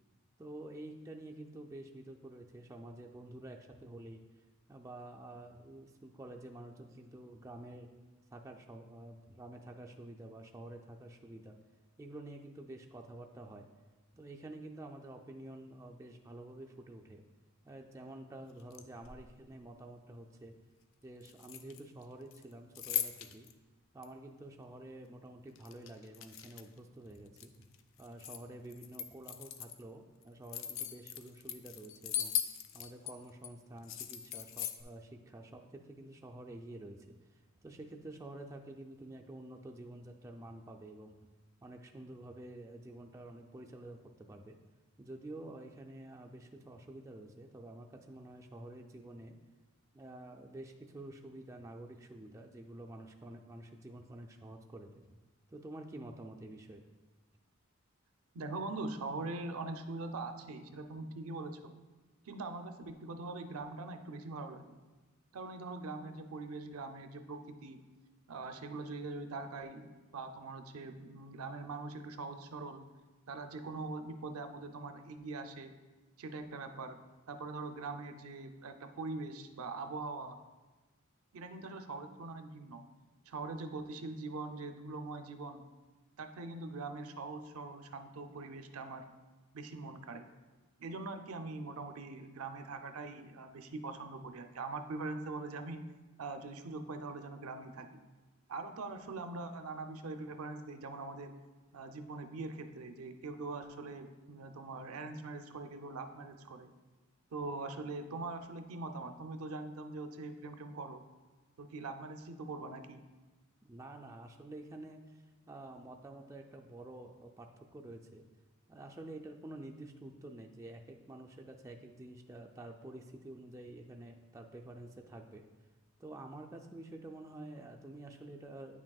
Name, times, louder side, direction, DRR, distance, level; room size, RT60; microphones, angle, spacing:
voice 1, 0.4-4.2 4.7-7.9 8.3-11.6 12.0-13.7 14.1-17.2 17.6-20.5 21.0-23.5 23.9-27.7 28.0-32.4 32.7-41.2 41.6-44.6 45.0-49.4 49.9-55.0 55.5-56.8 113.6-118.2 118.7-125.4 126.0-128.8, right 1 dB, 15° right, 2 dB, 0.3 m, -49 dB
sound 1, 18.6-19.3 21.2-22.0 22.3-23.5 24.0-24.1 25.5-26.8 27.1-28.4 28.7-29.8 30.2-33.1 33.4-33.5 33.8-34.8, left 9 dB, 65° left, 0.4 m, -39 dB
voice 2, 58.3-61.7 62.2-64.8 65.3-67.8 68.3-72.8 73.3-75.7 76.2-77.0 77.3-80.4 81.3-82.9 83.3-85.6 86.2-89.1 89.5-90.3 90.8-95.8 96.2-98.0 98.5-101.3 101.7-106.7 107.3-111.0 111.6-113.0, right 3 dB, 85° right, 7 dB, 0.5 m, -42 dB
9.3 x 6.1 x 2.3 m, 1.3 s
head